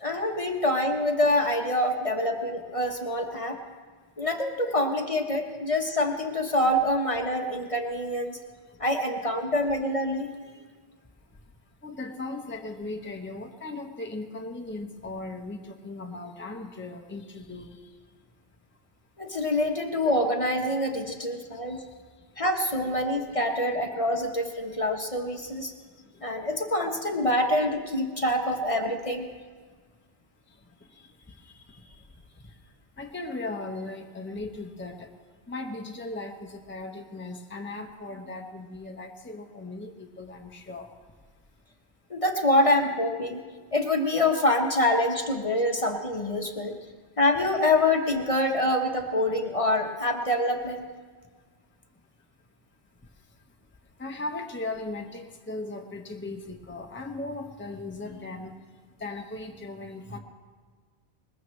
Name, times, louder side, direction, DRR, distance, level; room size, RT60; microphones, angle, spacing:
voice 1, 0.0-3.6 4.2-8.4 8.8-10.3 19.2-21.8 22.4-25.7 26.2-29.3 42.1-43.4 43.7-46.8 47.2-50.9, left 1 dB, 35° left, 3 dB, 1.1 m, -26 dB
voice 2, 11.8-17.8 23.9-24.2 25.3-25.4 31.8-31.9 33.0-35.1 35.5-40.9 54.0-58.5 59.0-60.2, left 2 dB, 10° left, 2 dB, 1.0 m, -37 dB
21.0 x 21.0 x 3.2 m, 1.5 s
omnidirectional pair, 1.0 m